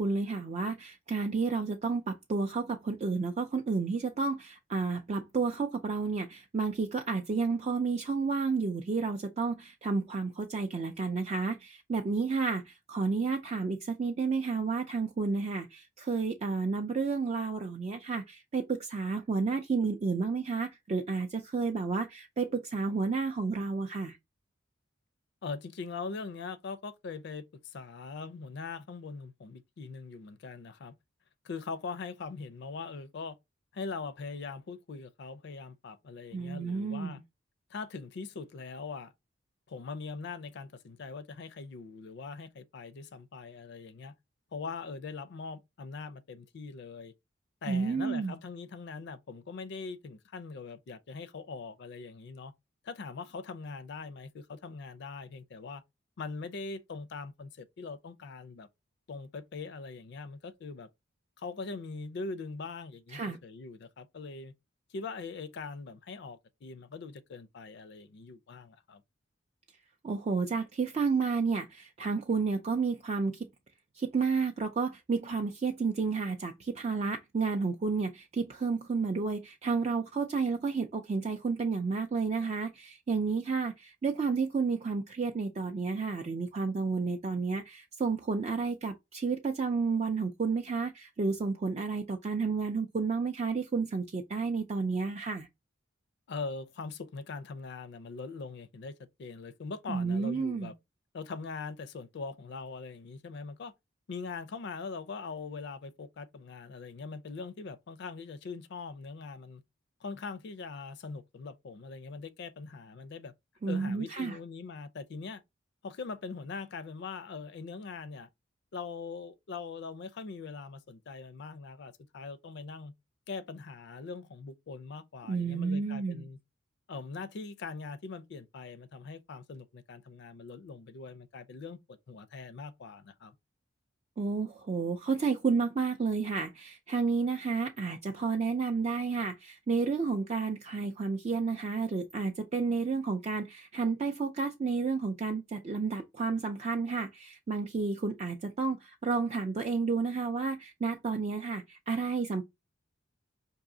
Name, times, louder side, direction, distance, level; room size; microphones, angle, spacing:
voice 1, 0.0-24.2 36.3-37.2 47.7-48.4 63.1-63.4 70.0-73.5 74.0-95.5 99.9-100.7 113.6-114.4 125.3-126.3 134.2-152.4, right 4 dB, 35° right, 0.3 m, -31 dB
voice 2, 25.4-30.9 31.4-33.4 33.7-37.2 37.7-39.1 39.7-44.1 44.5-47.1 47.6-52.5 52.8-55.8 56.2-58.7 59.1-60.9 61.4-64.5 64.9-69.0 96.3-100.7 101.1-103.7 104.1-109.6 110.0-113.3 113.7-115.4 115.8-118.3 118.7-122.9 123.3-126.4 126.9-131.8 132.1-133.4, left 4 dB, 60° left, 0.4 m, -42 dB
4.7 x 2.7 x 2.6 m
head